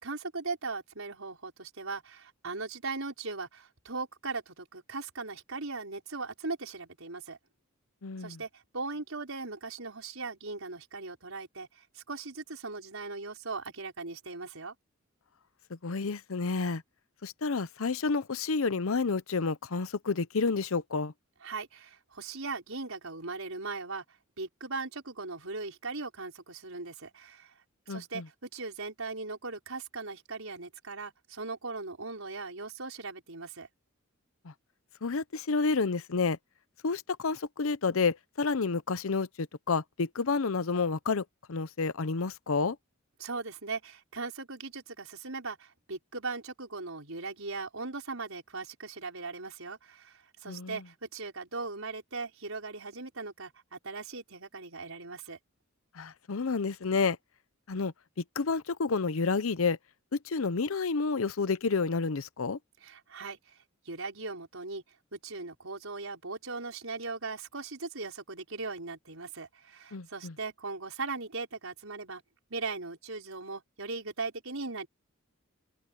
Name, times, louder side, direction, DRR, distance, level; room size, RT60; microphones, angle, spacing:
voice 1, 0.0-7.4 8.2-14.7 21.4-24.0 24.4-27.5 27.9-33.7 43.2-55.4 62.8-64.8 65.1-72.2 72.5-74.9, right 3 dB, 75° right, 5.0 m, -39 dB
voice 2, 8.0-8.4 15.7-16.8 17.2-21.1 27.9-28.3 34.4-34.5 35.0-36.4 36.8-42.8 50.5-50.8 55.9-57.2 57.7-59.8 60.1-62.6 69.9-70.3, left 4 dB, 75° left, 0.7 m, -30 dB
open air
head